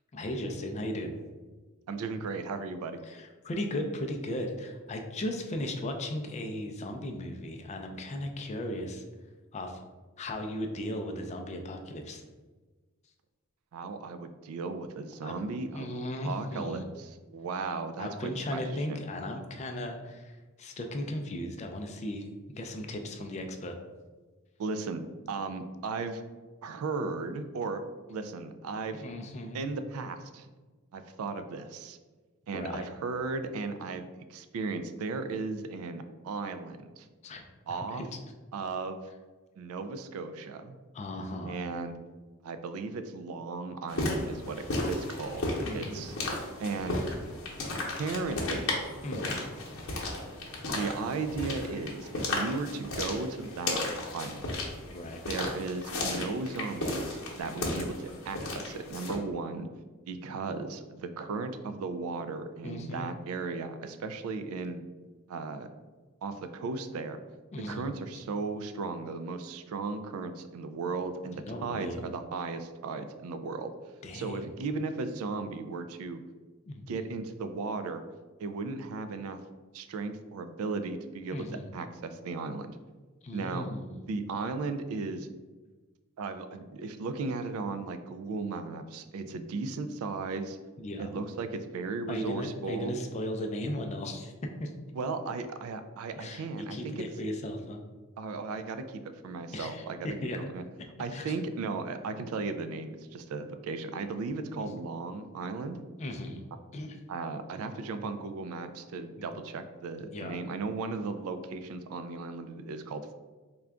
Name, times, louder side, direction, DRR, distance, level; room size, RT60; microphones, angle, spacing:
voice 1, 0.1-1.2 3.0-9.0 9.5-9.8 10.2-12.2 15.2-15.3 15.7-16.9 18.0-23.8 28.9-29.6 32.5-32.9 37.2-37.4 40.9-41.6 45.6-46.1 49.0-49.4 54.9-55.2 62.6-63.1 67.5-67.9 71.3-72.0 74.0-74.5 76.7-77.1 81.3-81.7 83.2-84.0 89.3-89.5 90.8-91.1 92.1-94.3 94.6-94.7 96.2-97.8 99.5-100.4 101.1-101.3 106.0-106.4 106.7-107.0 109.2-109.3 110.0-110.4, left 1 dB, 30° left, 4 dB, 0.4 m, -36 dB
voice 2, 1.9-3.0 13.7-15.9 16.2-18.6 18.9-19.0 24.6-25.0 25.3-26.2 26.6-27.8 28.1-29.0 29.5-30.5 30.9-32.0 32.5-37.1 37.7-38.1 38.5-39.0 39.6-40.8 41.4-41.9 42.4-45.4 45.7-46.2 46.6-47.0 48.0-48.8 50.7-53.8 54.1-54.5 55.3-59.7 60.1-64.8 65.3-65.7 66.2-67.2 67.7-73.7 74.1-76.2 76.9-78.0 78.4-79.4 79.7-81.5 81.7-82.8 83.3-83.7 84.1-85.3 86.2-90.6 91.0-92.9 94.9-97.0 98.2-100.1 100.3-100.6 101.0-105.8 107.1-113.1, right 4 dB, 75° right, 10 dB, 0.3 m, -36 dB
sound 1, 43.9-59.2, left 2 dB, 65° left, 0.8 m, -34 dB
3.7 x 2.2 x 3.4 m, 1.3 s
head